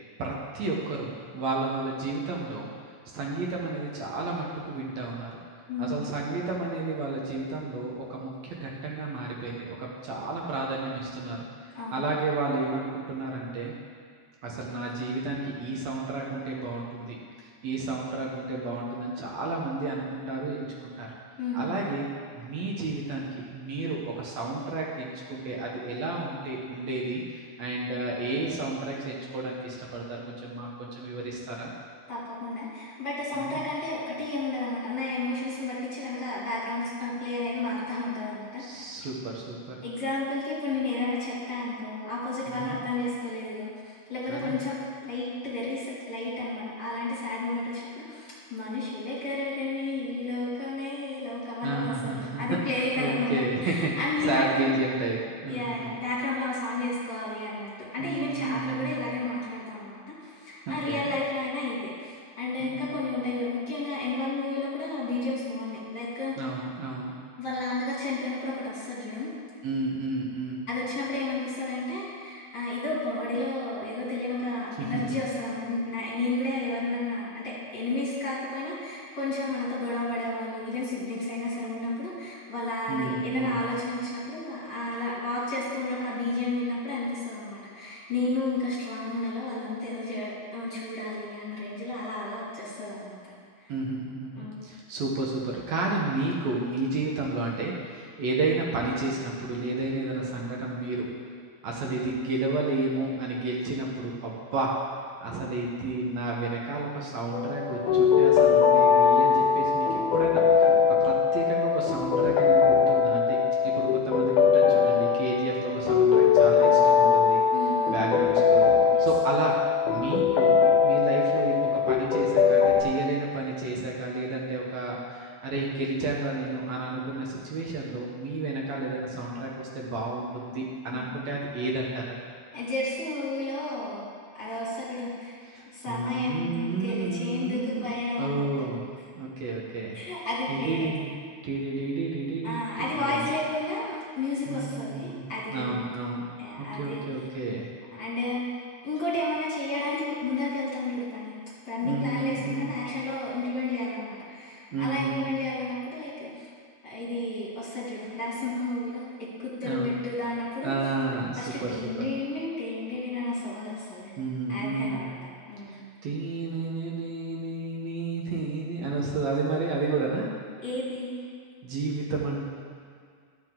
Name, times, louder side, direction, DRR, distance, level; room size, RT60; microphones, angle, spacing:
voice 1, 0.2-2.7 3.1-5.3 5.8-11.4 11.6-13.7 14.4-17.2 17.6-21.1 21.5-22.1 22.3-31.7 33.3-33.6 38.6-39.8 42.5-42.8 44.3-44.5 51.6-52.6 53.0-53.9 54.2-55.9 58.0-59.0 60.7-61.1 62.6-63.0 66.4-67.2 69.6-70.7 74.9-75.0 82.9-83.6 93.7-94.3 94.6-101.1 101.6-104.8 105.2-113.4 113.6-117.4 117.9-119.6 119.8-120.6 120.8-132.2 135.5-137.9 138.2-138.8 139.1-140.0 140.5-141.1 141.4-143.3 144.5-146.2 146.6-147.7 151.8-152.7 154.7-155.3 159.6-159.9 160.6-162.1 164.2-165.1 165.7-170.3 171.6-172.4, right 3 dB, 70° right, -2 dB, 2.2 m, -31 dB
voice 2, 5.7-6.0 11.7-12.0 21.4-21.8 32.1-38.9 39.8-44.7 45.0-54.6 55.5-66.4 67.4-69.3 70.7-93.3 94.3-94.7 117.5-118.0 118.9-119.1 130.9-131.1 132.5-134.1 134.3-135.4 135.7-138.7 139.9-141.1 142.4-145.9 146.4-147.1 147.9-148.5 148.8-151.3 151.6-156.5 156.8-160.7 161.4-164.1 164.5-165.2 165.5-165.8 170.6-171.3, left 2 dB, 40° left, -8 dB, 3.1 m, -32 dB
sound 1, 107.3-122.8, left 6 dB, 85° left, 2.4 m, -21 dB
13.0 x 7.6 x 3.7 m, 2.1 s
omnidirectional pair, 3.5 m